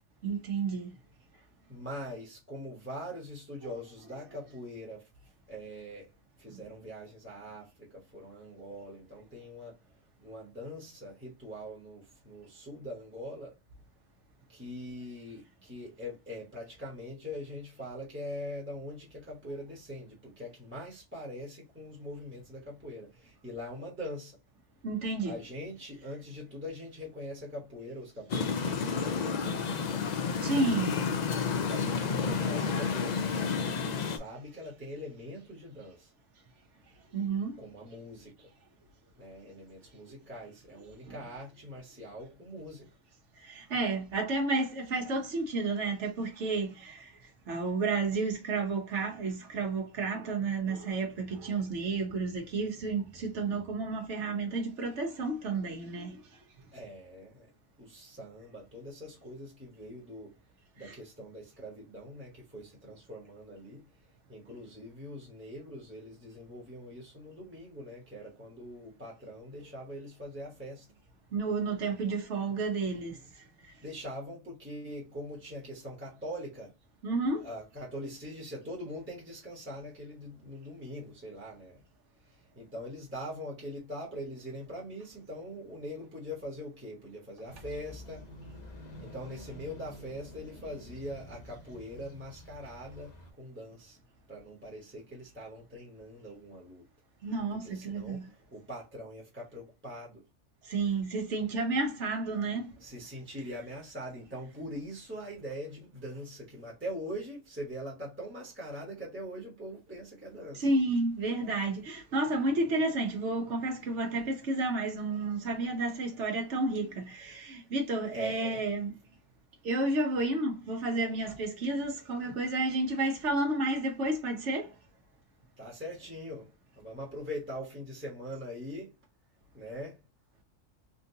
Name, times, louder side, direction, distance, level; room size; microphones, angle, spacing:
voice 1, 0.2-0.9 24.8-25.4 30.4-31.1 37.1-37.6 41.0-41.2 43.4-47.1 47.5-56.2 60.8-60.9 71.3-73.2 77.0-77.5 97.2-98.3 100.6-102.7 110.5-118.9 119.6-124.7, right 3 dB, 65° right, 1.2 m, -31 dB
voice 2, 1.7-5.1 5.5-6.1 6.4-9.8 10.2-13.6 14.5-24.4 25.2-30.0 31.7-36.1 37.6-38.3 39.2-42.9 56.7-57.5 57.8-60.4 60.8-63.9 64.3-70.8 73.8-76.7 77.4-81.8 82.5-88.2 89.0-94.0 94.3-96.8 97.5-100.2 102.8-110.7 118.1-118.6 125.6-128.9 129.5-130.0, equal, 10° right, 1.1 m, -42 dB
sound 1, 28.3-34.2, left 5 dB, 85° left, 0.3 m, -30 dB
sound 2, 87.5-93.3, left 1 dB, 40° left, 0.9 m, -48 dB
3.7 x 2.5 x 2.7 m
omnidirectional pair, 1.4 m